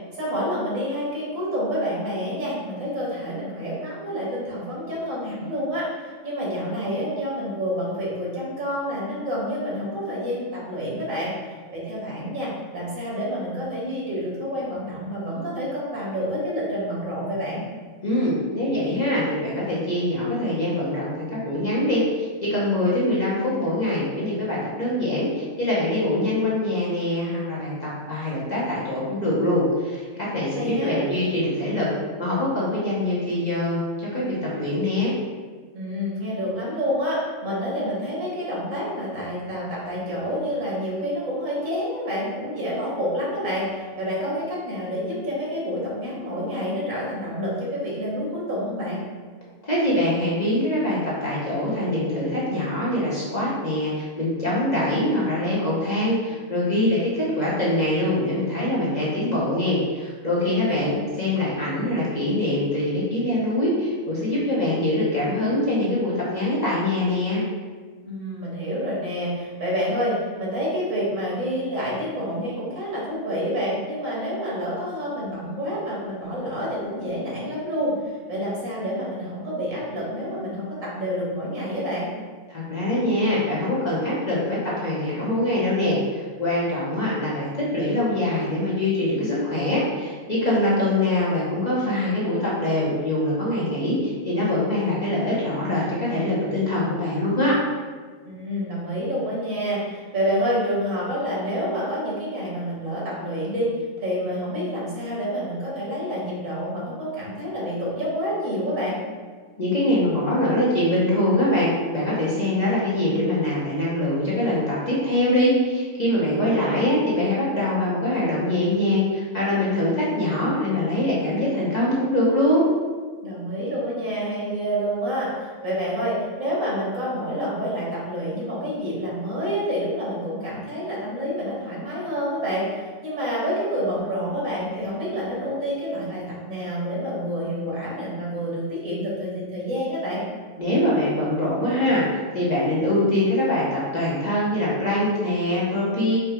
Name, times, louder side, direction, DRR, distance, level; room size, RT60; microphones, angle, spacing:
voice 1, 0.1-11.3 11.7-17.6 30.5-31.1 35.7-49.0 60.5-61.0 68.0-77.9 78.3-82.1 90.6-90.7 98.3-103.7 104.0-109.0 116.2-116.8 123.2-140.2, equal, 70° right, -5 dB, 1.7 m, -28 dB
voice 2, 18.0-31.9 32.2-35.1 49.6-60.9 61.2-67.4 82.5-97.5 109.6-122.6 140.6-142.1 142.3-146.2, left 1 dB, 35° left, -8 dB, 0.8 m, -23 dB
5.1 x 2.3 x 4.3 m, 1.5 s
omnidirectional pair, 1.4 m